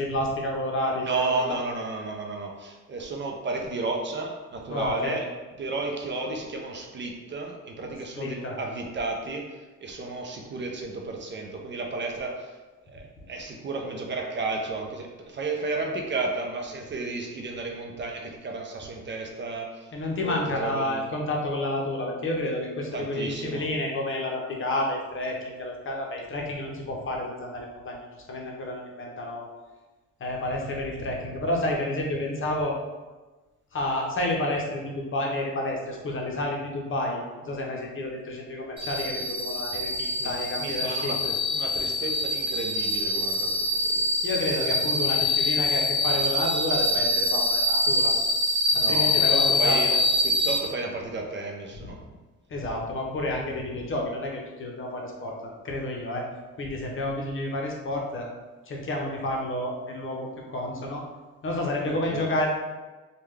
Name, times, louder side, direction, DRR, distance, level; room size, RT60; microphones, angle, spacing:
voice 1, 0.0-1.1 1.4-1.5 4.7-5.2 8.1-8.5 19.9-29.5 30.2-32.8 33.7-41.1 44.2-48.1 48.7-49.8 52.5-56.3 56.6-58.3 58.7-61.0 61.4-62.5, left 1 dB, 45° left, 0 dB, 0.7 m, -30 dB
voice 2, 0.9-5.3 5.6-12.5 12.9-19.9 20.2-21.1 22.9-23.7 39.7-39.8 40.2-44.1 48.7-52.0 61.8-62.3, right 3 dB, 40° right, 1 dB, 0.5 m, -33 dB
sound 1, 38.8-50.6, left 2 dB, 20° right, 1.1 m, -25 dB
3.4 x 2.3 x 3.2 m, 1.2 s
cardioid pair, 90°, 30 cm